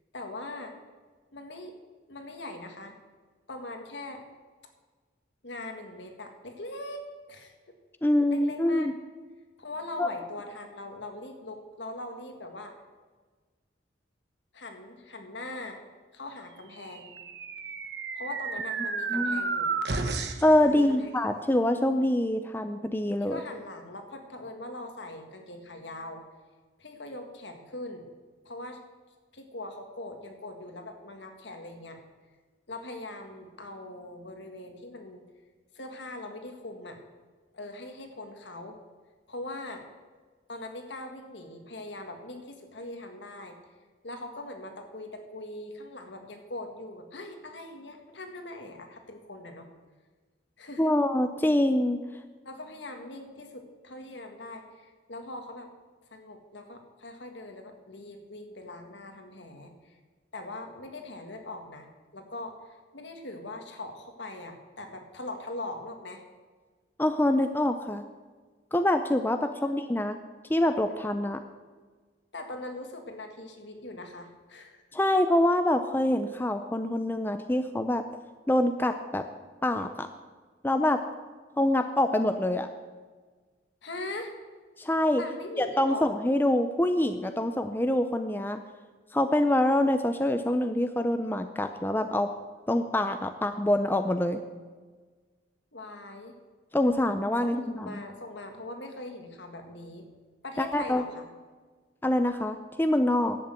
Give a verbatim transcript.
แต่ว่ามันไม่มันไม่ใหญ่นะคะประมาณแค่งานหนึ่งเม็ดอะเล็กอืๆเล็กๆมากมเพราะว่าเราไหวตัวทันเราเรารีบลุกแล้วเรารีบแบบว่า หันหันหน้าเข้าหากำแพง เพราะว่าตรงนั้นน่ะมันมีกำแพงอยู่เออดีมันมีกำแพงค่ะอยู่ถือว่าโชคดีทันพอดีเลยพี่ก็หันหลังแล้วพอเผอิญว่าเราใส่กางเกงขายาวพี่ก็ยกแขนขึ้นเพราะว่าพี่กลัวเขาโกรธยังโกรธอยู่แล้วแบบมางับแขนอะไรเงี้ยเราพยายามเอาบริเวณที่มันเสื้อผ้าเราไม่ได้คลุมอ่ะเออให้ให้พ้นเขาเพราะว่าตอนนั้นไม่กล้าวิ่งหนีพยายามแบบนิ่งที่สุดเท่าที่ทำได้แล้วเขาก็เหมือนมาตะกุยตะกุยข้างหลังแบบยังโกรธอยู่แบบเฮ้ยอะไรอย่างเงี้ยทำทำไมอะถ้าเป็นคนอะเนาะ เออจริงเราก็พยายามนิ่งที่สุดเท่าที่จะทำได้ แล้วพอเขาแบบสงบแล้วก็ค่อยๆเดินแล้วก็รีบวิ่งไปล้างหน้าทำแผล แต่ว่าไม่ได้แผลเลือดออกนะ แล้วก็ไม่ได้ถือว่าเฉาะเข้าไปอ่ะแต่แบบถลอกถลอกนึกออกไหมอ๋อฮอนึกออกค่ะก็แบบถือว่าแบบโชคดีนะที่แบบหลบทันอะ แต่ตอนนั้นรู้สึกเป็นนาทีชีวิตอยู่นะคะใช่เพราะว่าแบบเคยเห็นข่าวคนคนหนึ่งอะที่เขาแบบโดนกัดแบบปากอะแล้วแบบเขางับออกไปหมดเลยอะฮะใช่ปากไม่เดี๋ยวต้องมีเหรอส่งให้ดูผู้หญิงอะต้องส่งให้ดูคนเนี้ยเขาเป็นไวรัลในโซเชียลอยู่ช่วงหนึ่งที่เขาโดนหมากัดแล้วแบบเอาตรงปากอะปากบนออกหมดเลยวายสงสารนะว่าส่งนี่สงสารมาส่งมาเพราะว่าไม่เคยเห็นข่าวแบบนี้ ประเทได้ศไทยแล้วเหรอคะอะไรนะคะที่เมืองนอก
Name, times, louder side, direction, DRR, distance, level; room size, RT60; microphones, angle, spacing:
voice 1, 0.1-0.7 1.3-1.8 2.1-2.9 3.5-4.2 5.4-7.5 8.0-8.9 9.6-12.7 14.5-15.8 16.1-17.2 18.1-19.7 20.7-21.1 23.2-26.2 26.8-28.1 28.4-28.8 29.3-32.0 32.7-35.2 35.7-37.0 37.5-38.8 39.3-39.8 40.5-43.6 44.0-49.7 50.6-50.9 52.4-55.7 56.1-60.0 60.3-61.9 62.1-66.2 69.6-69.9 72.3-74.8 83.8-84.3 85.2-86.1 95.7-96.3 97.4-100.1 100.4-101.2, left 2 dB, 75° left, 5 dB, 1.8 m, -41 dB
voice 2, 8.0-8.9 10.0-10.1 19.1-19.4 20.4-23.4 50.8-52.0 67.0-68.0 68.7-70.2 70.5-71.4 74.9-78.0 78.5-79.2 79.6-80.1 80.6-81.0 81.6-82.7 84.8-85.2 85.6-88.6 89.1-92.3 92.7-94.4 96.7-98.0 100.6-101.1 102.0-103.4, left 1 dB, 10° left, 8 dB, 0.5 m, -25 dB
sound 1, 16.9-20.5, right 4 dB, 60° right, 1.1 m, -32 dB
11.0 x 8.5 x 7.6 m, 1.4 s
head